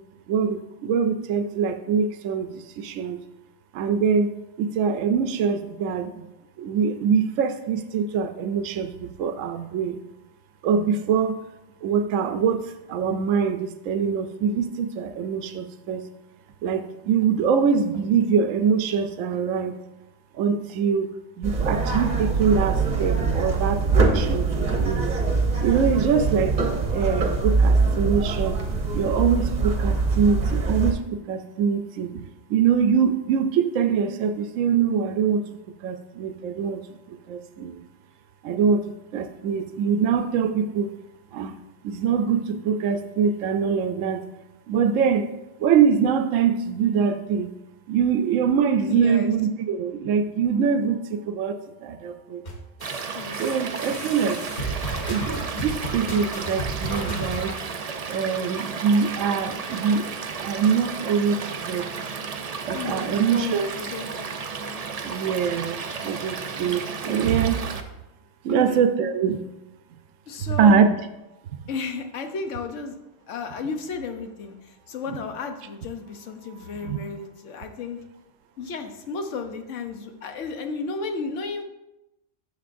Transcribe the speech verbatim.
when we when we tend to like make some decisions, and then it's our emotions that we we first listen to our emotions before our brain, or before what our what our mind is telling us. We listen to our emotions first. Like, you would always believe your emotions are right until you've actually taken that step or that action to do it. You know, it's just like uh, procrastination. You're always procrastinating, always procrastinating. You know, you you keep telling yourself, you say, oh no, I don't want to procrastinate, I don't want to procrastinate. I don't want to procrastinate. You now tell people, ah, it's not good to procrastinate and all of that. But then, when it's now time to do that thing, you your mind is not Yes. even there. Like, you don't even think about it at that point. So I feel like this business is actually like um, we are we are not always ready, but our emotions, yeah, for this thing. And yeah, that's what I'm So add. I think I'll just uh, you've said everything. So what I'll add will just be something very, very little. I think yes, most of the times, I- and you know when you know you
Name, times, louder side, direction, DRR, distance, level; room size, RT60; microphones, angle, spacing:
voice 1, 0.3-2.5 2.8-3.2 3.7-4.3 4.6-6.1 6.6-10.0 10.6-11.3 11.8-16.0 16.6-19.7 20.4-21.1 21.4-25.1 25.6-28.5 28.9-31.0 31.3-32.2 32.5-35.4 35.8-36.8 37.3-37.8 38.4-38.8 39.1-40.9 41.3-41.5 41.8-44.2 44.7-45.2 45.6-47.5 47.9-51.0 51.3-51.6 51.8-52.4 53.4-54.4 55.1-57.5 58.1-60.0 60.4-61.9 62.7-63.7 65.0-65.8 66.0-67.6 68.4-69.4 70.5-70.9 76.8-77.0, right 6 dB, 80° right, 9 dB, 1.0 m, -23 dB
sound 1, 21.4-30.9, right 4 dB, 35° right, 0.9 m, -23 dB
voice 2, 48.8-49.3 53.1-53.6 62.7-64.8 68.5-68.8 70.3-70.8 71.7-73.0 73.3-78.0 78.6-81.6, left 4 dB, 70° left, 6 dB, 1.1 m, -33 dB
sound 2, 52.4-53.1 53.3-57.5, right 1 dB, 35° left, 1.3 m, -32 dB
Stream / Liquid, 52.8-67.8, right 5 dB, 55° right, 0.4 m, -33 dB
10.5 x 7.0 x 2.5 m, 0.93 s
omnidirectional pair, 1.3 m